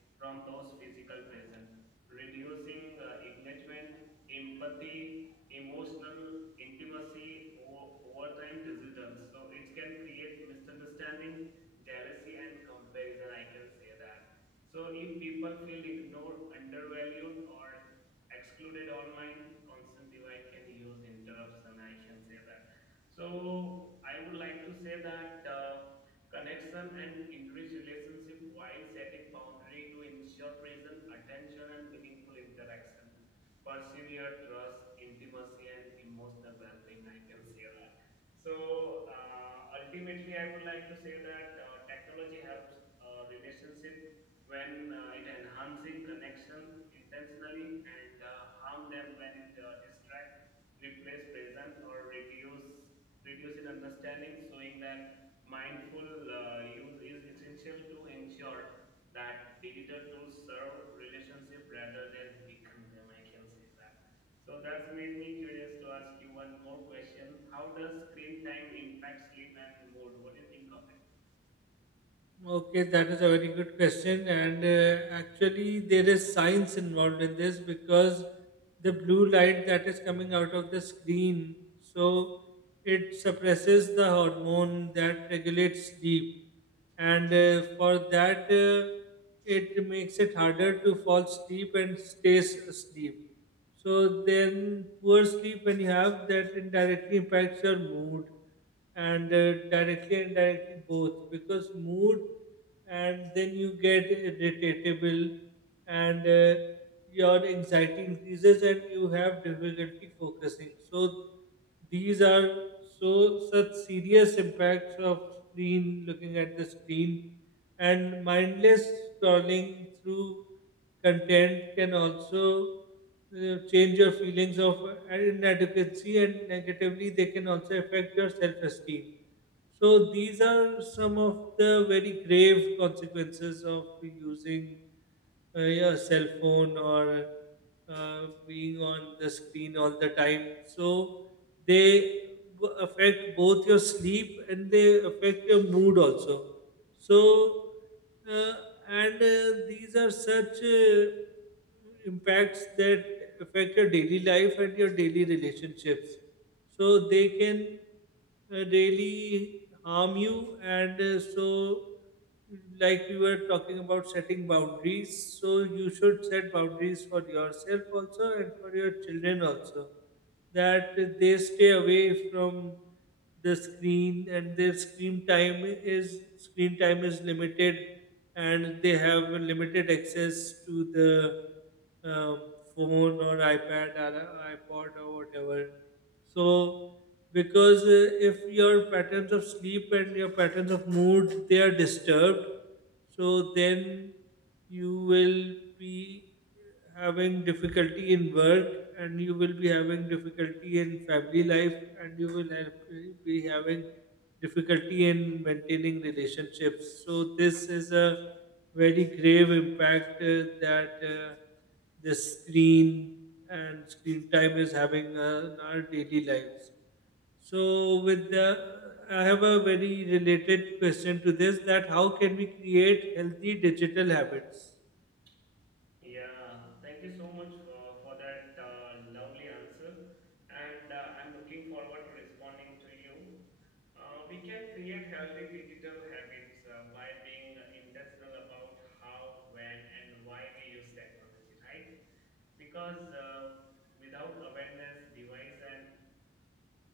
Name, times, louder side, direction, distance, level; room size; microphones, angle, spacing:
voice 1, 0.2-1.8 2.1-11.4 11.8-14.3 14.7-17.9 18.3-33.2 33.6-38.1 38.4-44.0 44.5-50.3 50.8-52.8 53.2-55.1 55.4-58.7 59.1-63.9 64.5-71.0 225.3-225.4 226.0-233.5 233.9-241.9 242.6-243.7 243.9-245.8, right 1 dB, 55° right, 7.2 m, -47 dB
voice 2, 72.4-78.3 78.8-81.5 81.9-82.4 82.8-86.3 87.0-88.9 89.5-93.1 93.8-98.3 99.0-102.2 102.9-105.3 105.9-106.8 107.1-111.1 111.9-112.7 113.0-115.3 115.6-117.2 117.8-120.4 121.0-122.7 123.3-129.0 129.8-134.7 135.5-137.3 137.9-140.5 140.8-141.1 141.7-142.3 142.6-146.4 147.1-147.8 148.3-151.2 151.9-153.3 153.5-156.0 156.8-157.8 158.5-159.6 159.8-161.8 162.5-169.9 170.5-172.7 173.4-176.2 176.6-177.9 178.4-181.5 182.0-182.4 182.8-185.7 186.4-186.9 187.3-192.5 193.2-194.1 194.7-196.2 196.9-203.8 204.4-208.2 208.7-211.4 212.0-213.1 213.5-216.5 217.5-224.4, right 2 dB, 80° right, 1.1 m, -26 dB
27.5 x 23.0 x 7.2 m
head